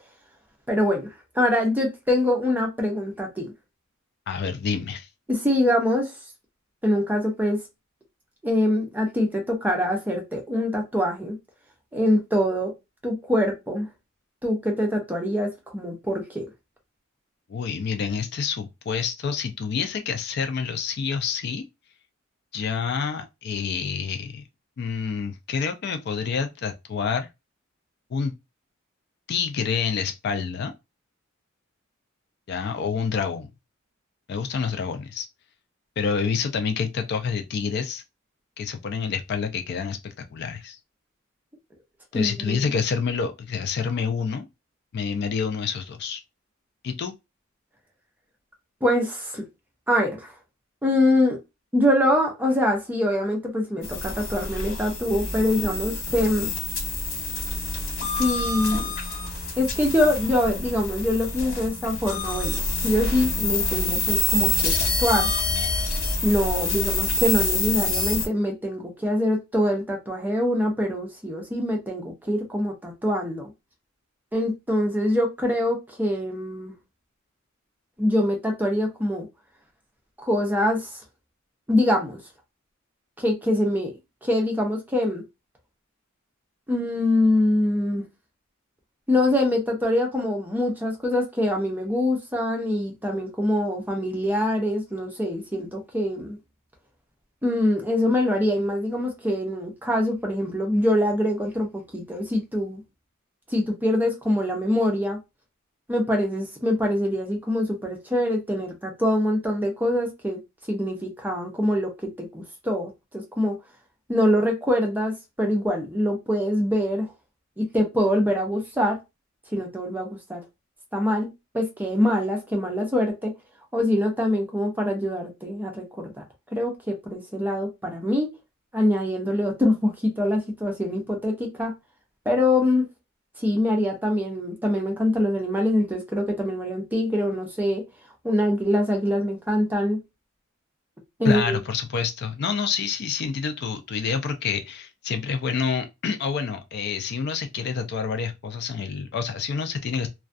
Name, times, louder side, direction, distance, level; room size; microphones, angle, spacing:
voice 1, 0.7-1.1 1.3-3.5 5.3-6.1 6.8-7.6 8.4-11.4 11.9-12.7 13.0-13.9 14.4-16.5 42.1-42.6 48.8-49.4 49.9-50.3 50.8-51.4 51.7-56.5 58.2-59.0 59.6-65.3 66.2-73.5 74.3-76.7 78.0-79.3 80.2-80.9 81.7-82.2 83.2-83.9 84.2-85.2 86.7-88.0 89.1-96.4 97.4-102.8 103.5-105.2 105.9-110.4 110.7-113.5 114.1-117.1 117.6-119.0 119.5-120.4 120.9-121.3 121.5-123.3 123.7-126.2 126.5-128.3 128.7-131.7 132.3-132.8 133.4-137.8 138.2-140.0 141.2-141.6, left 1 dB, 10° right, 0.6 m, -24 dB
voice 2, 4.3-5.1 17.5-21.6 22.5-24.4 24.8-27.3 28.1-28.3 29.3-30.7 32.5-33.5 34.3-35.3 36.0-38.0 38.6-40.8 42.1-44.5 44.9-46.2 46.8-47.1 141.2-150.1, left 6 dB, 50° left, 0.3 m, -28 dB
sound 1, 53.8-68.3, left 2 dB, 70° left, 1.1 m, -27 dB
2.3 x 2.2 x 2.5 m
head